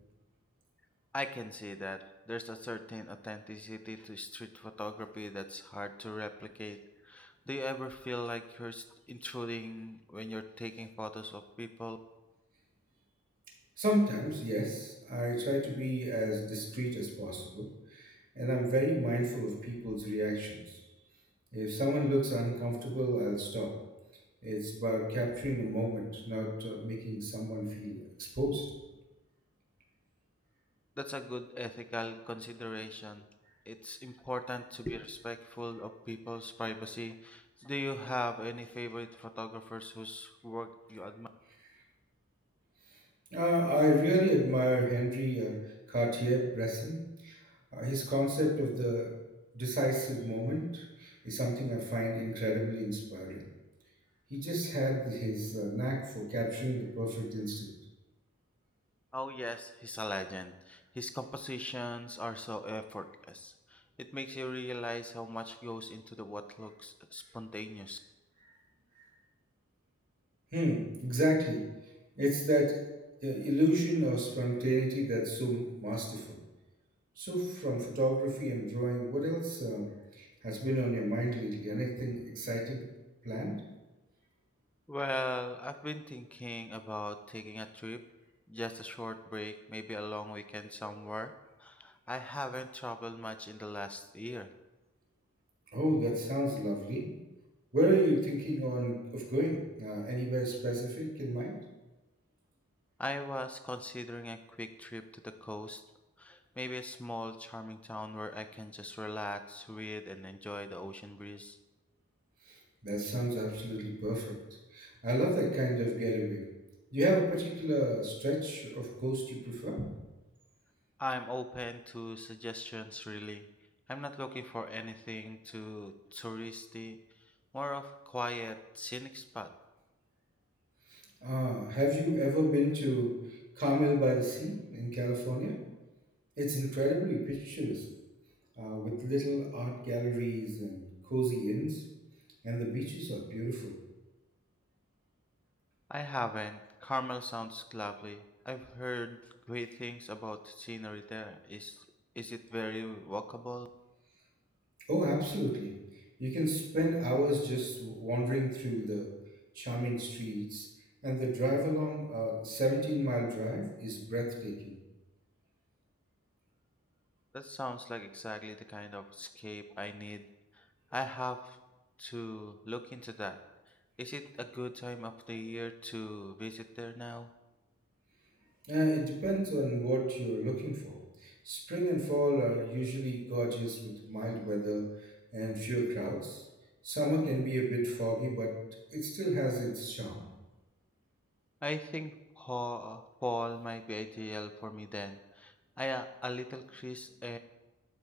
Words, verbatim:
I can see that. There's a certain authenticity to street photography that's hard to replicate. Do you ever feel like you're s- intruding when you're taking photos of people? Sometimes, yes, I try to be as discreet as possible, and I'm very mindful of people's reactions. If someone looks uncomfortable, I'll stop. It's about capturing a moment, not uh, making someone feel exposed. That's a good ethical consideration. It's important to be respectful of people's privacy. Do you have any favorite photographers whose work you admire? Uh, I really admire Henry uh, Cartier-Bresson. Uh, his concept of the decisive moment is something I find incredibly inspiring. He just had his uh, knack for capturing the perfect instant. Oh, yes, he's a legend. His compositions are so effortless. It makes you realize how much goes into the what looks spontaneous. Hmm, exactly. It's that uh, illusion of spontaneity that's so masterful. So, from photography and drawing, what else um, has been on your mind lately? Anything exciting planned? Well, I've been thinking about taking a trip, just a short break, maybe a long weekend somewhere. I haven't traveled much in the last year. Oh, that sounds lovely. Where are you thinking on of going? Uh, anywhere specific in mind? I was considering a quick trip to the coast, maybe a small, charming town where I can just relax, read, and enjoy the ocean breeze. That sounds absolutely perfect. I love that kind of getaway. Do you have a particular stretch of coast you prefer? I'm open to suggestions, really. I'm not looking for anything too touristy, more of quiet, scenic spot. Uh, have you ever been to Carmel by the Sea in California? It's incredibly picturesque, uh, with little art galleries and cozy inns, and the beaches are beautiful. I haven't. Carmel sounds lovely. I've heard great things about the scenery there. Is is it very walkable? Oh, absolutely. You can spend hours just wandering through the charming streets, and the drive along a seventeen mile drive is breathtaking. That sounds like exactly the kind of escape I need. I have to look into that. Is it a good time of the year to visit there now? Uh, it depends on what you're looking for. Spring and fall are usually gorgeous with mild weather and fewer crowds. Summer can be a bit foggy, but it still has its charm. I think fall, fall might be ideal for me then. I uh, a little crisp air,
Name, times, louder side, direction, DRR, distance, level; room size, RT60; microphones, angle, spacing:
voice 1, 1.1-6.8 7.0-12.0 31.0-33.2 33.7-41.3 59.1-68.0 84.9-88.0 88.5-91.3 91.6-94.5 103.0-105.8 106.2-111.6 121.0-123.4 123.9-129.5 145.9-151.8 152.2-153.7 167.3-170.3 170.5-171.6 172.0-173.4 174.0-177.3 191.6-197.4, left 1 dB, 5° left, 8 dB, 0.3 m, -40 dB
voice 2, 13.8-20.8 21.5-23.7 24.4-28.6 43.3-45.6 45.9-47.0 47.2-47.4 47.7-49.1 49.5-53.4 54.3-57.7 70.5-71.6 72.2-72.8 73.2-76.4 77.2-79.9 80.2-82.8 83.2-83.6 95.7-97.1 97.7-101.6 112.8-114.3 114.7-116.4 116.9-119.9 130.9-135.6 136.4-137.9 138.6-141.8 142.4-143.8 154.9-155.7 156.2-159.1 159.6-160.7 161.0-164.8 178.7-181.0 181.2-184.9 185.3-186.4 186.8-188.5 188.9-190.2, right 1 dB, 40° right, -1 dB, 1.7 m, -32 dB
11.5 x 4.3 x 3.4 m, 1.1 s
head